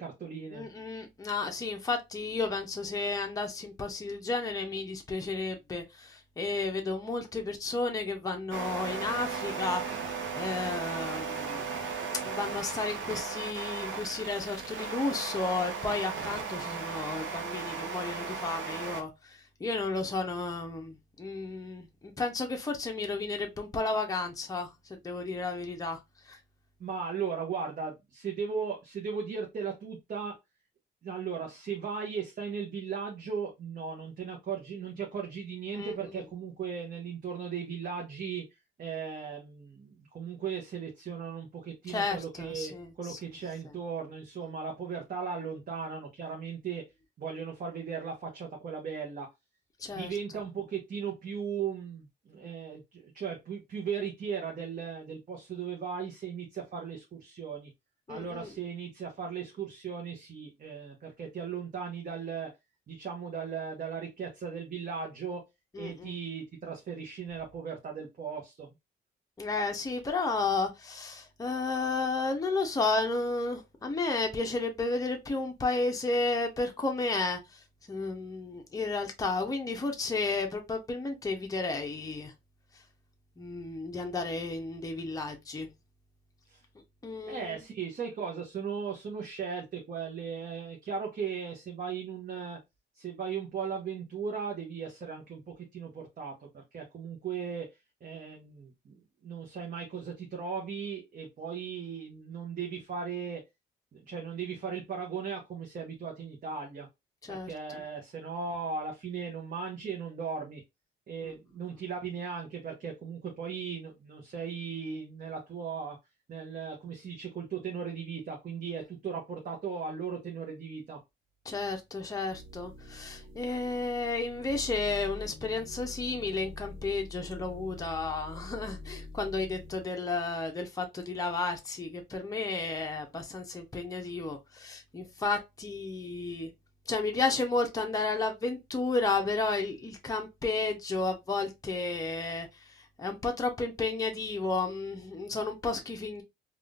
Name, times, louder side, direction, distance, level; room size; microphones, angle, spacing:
voice 1, 0.0-0.7 26.8-30.4 31.0-38.4 38.8-46.8 47.2-49.3 49.9-57.7 58.1-62.5 62.9-65.4 65.7-68.7 86.5-86.6 87.2-92.6 93.0-99.0 99.2-103.4 103.9-106.9 107.3-110.6 111.1-116.0 116.3-121.0, right 6 dB, 45° right, 0.9 m, -37 dB
voice 2, 0.5-9.8 10.3-11.7 12.2-24.7 25.0-26.0 26.3-26.4 35.8-35.9 41.9-43.2 49.8-50.1 58.1-58.5 65.7-66.1 69.4-77.6 77.9-82.3 83.4-85.7 87.0-87.6 107.2-107.8 111.2-111.3 121.4-136.5 136.9-146.2, left 3 dB, 15° left, 0.7 m, -32 dB
sound 1, 8.5-19.0, right 5 dB, 70° right, 0.8 m, -36 dB
sound 2, 122.3-129.9, left 2 dB, 30° right, 1.4 m, -46 dB
3.6 x 2.4 x 2.5 m
cardioid pair, 90°, 20 cm